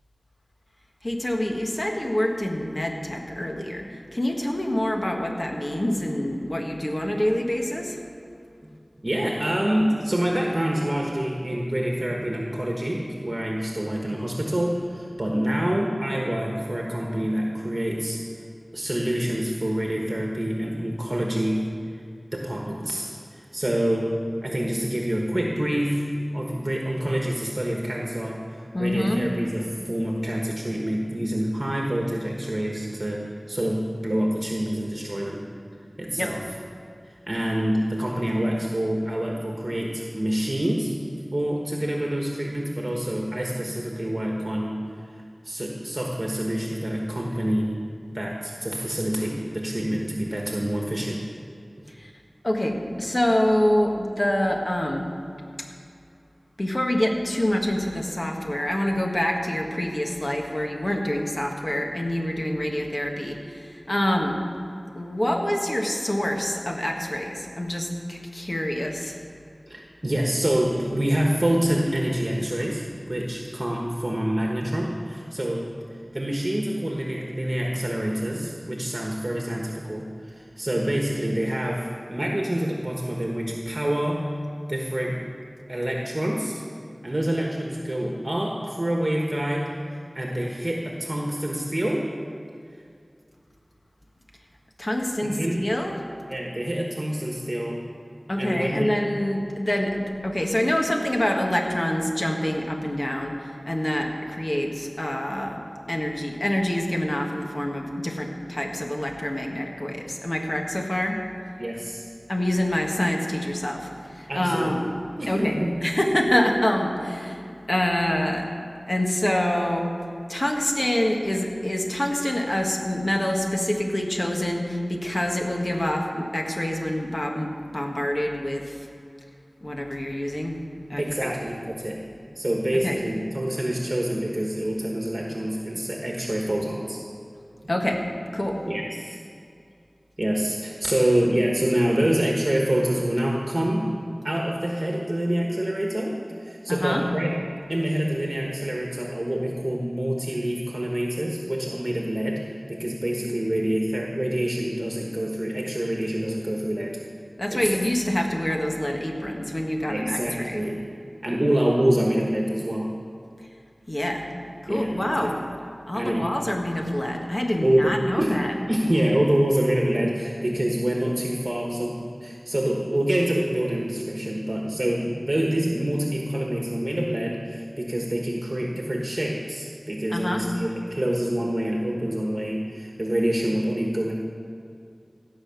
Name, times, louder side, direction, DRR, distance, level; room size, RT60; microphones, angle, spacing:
voice 1, 1.0-8.0 28.7-29.3 36.2-36.3 52.0-52.1 52.4-55.1 56.6-64.3 64.9-69.2 94.8-96.0 98.3-103.3 103.7-105.6 105.9-111.2 112.3-114.9 115.3-118.5 118.9-119.9 120.3-128.7 129.6-130.6 130.9-131.3 132.7-133.0 137.7-138.0 138.3-138.6 146.7-147.0 157.4-160.6 163.9-164.3 164.6-165.4 165.9-168.6 180.1-180.4, left 1 dB, 45° left, 1 dB, 1.5 m, -26 dB
voice 2, 9.0-18.2 18.7-21.6 22.3-24.1 24.4-26.0 26.3-33.2 33.5-35.4 36.0-36.4 37.3-40.9 41.3-44.8 45.4-47.7 48.1-51.2 69.7-75.6 75.9-81.8 82.1-84.2 84.7-85.2 85.7-86.6 87.0-89.6 89.9-92.1 95.2-95.6 96.3-97.8 98.4-98.9 111.6-112.1 114.3-114.8 115.2-115.7 131.0-132.0 132.3-137.0 138.7-139.2 140.2-143.9 144.2-146.1 146.4-147.3 147.7-152.4 152.7-157.0 157.5-157.8 159.9-160.8 161.2-162.9 164.7-165.3 165.9-166.3 167.6-168.3 168.7-184.1, right 1 dB, 45° right, -1 dB, 1.3 m, -26 dB
16.0 x 5.7 x 7.0 m, 2.4 s
wide cardioid pair, 50°, 0 cm